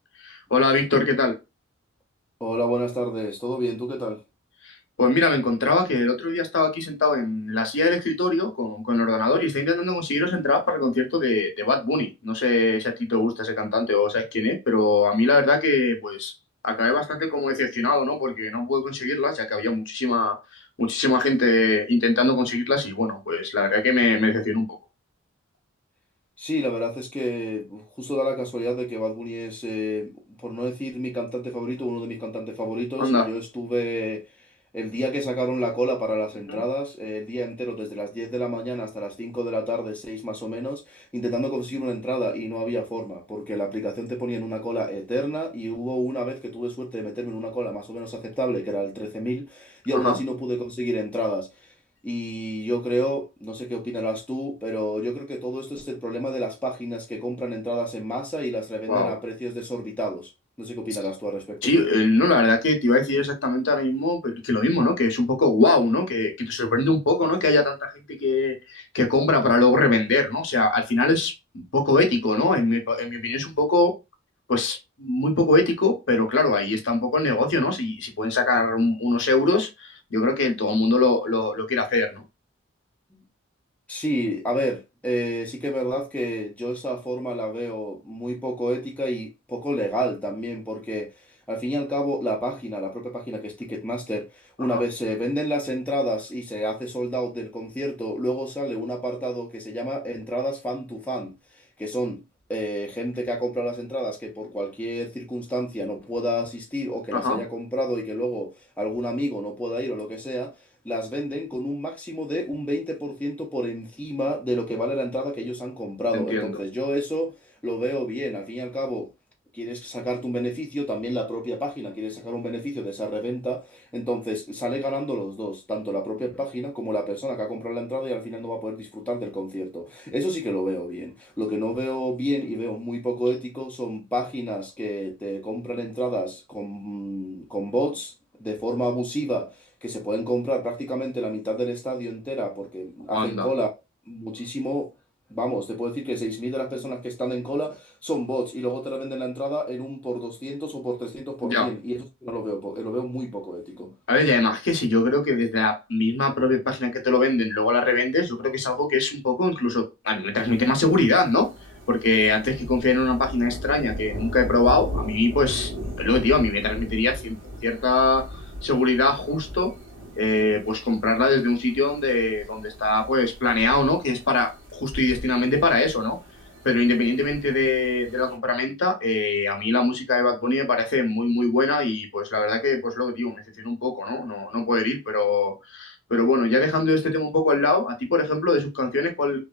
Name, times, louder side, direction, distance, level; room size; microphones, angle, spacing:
voice 1, 0.2-1.4 5.0-16.3 16.6-20.4 20.8-24.8 33.0-33.3 36.5-36.6 50.0-50.2 58.9-59.1 61.6-67.9 68.2-73.9 74.5-82.2 94.7-94.8 107.1-107.4 116.1-116.5 143.1-143.5 151.4-151.7 154.1-161.5 161.9-165.7 166.0-167.4 167.6-168.3 168.6-169.7 170.2-176.2 176.6-189.4, left 3 dB, 65° left, 0.7 m, -22 dB
voice 2, 2.4-4.2 26.4-34.3 34.7-51.5 52.0-60.3 60.6-61.7 83.1-83.2 83.9-91.1 91.5-101.3 101.8-102.2 102.5-110.5 110.8-117.3 117.6-119.1 119.5-138.1 138.4-143.7 144.1-144.9 145.3-153.9, equal, 5° left, 0.5 m, -29 dB
sound 1, 160.4-178.4, equal, 85° right, 1.4 m, -37 dB
2.6 x 2.3 x 2.3 m
head